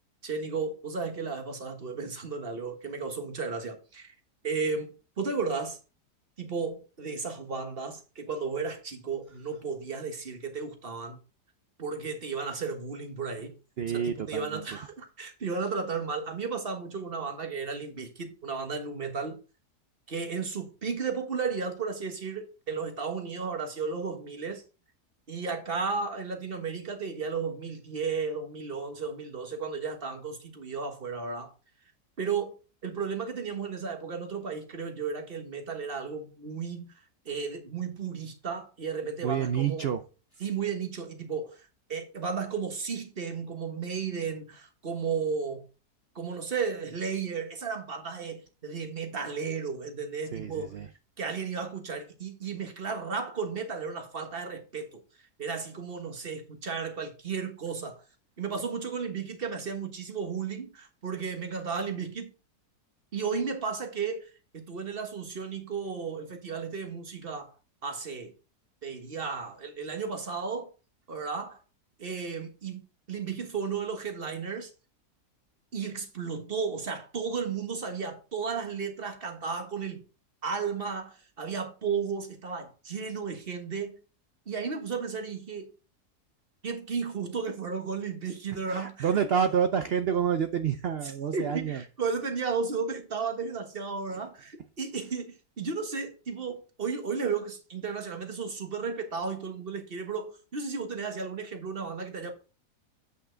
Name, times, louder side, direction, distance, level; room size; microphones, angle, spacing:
voice 1, 0.2-4.1 4.4-5.8 6.4-11.2 11.8-13.5 13.9-19.4 20.1-24.6 25.3-31.5 32.2-32.5 32.8-36.9 37.2-39.9 40.4-41.6 41.9-45.6 46.1-50.7 51.2-55.0 55.4-58.0 58.4-62.3 63.1-67.5 67.8-68.3 68.8-70.7 71.1-71.6 72.0-72.8 73.1-74.7 75.7-80.0 80.4-84.0 84.5-85.7 86.6-89.0 91.3-102.3, right 5 dB, 35° right, 1.5 m, -34 dB
voice 2, 13.8-14.7 39.2-40.0 40.3-40.4 50.3-50.9 88.5-91.8 94.1-94.2, right 7 dB, 55° right, 0.7 m, -28 dB
8.6 x 5.6 x 3.9 m
omnidirectional pair, 1.7 m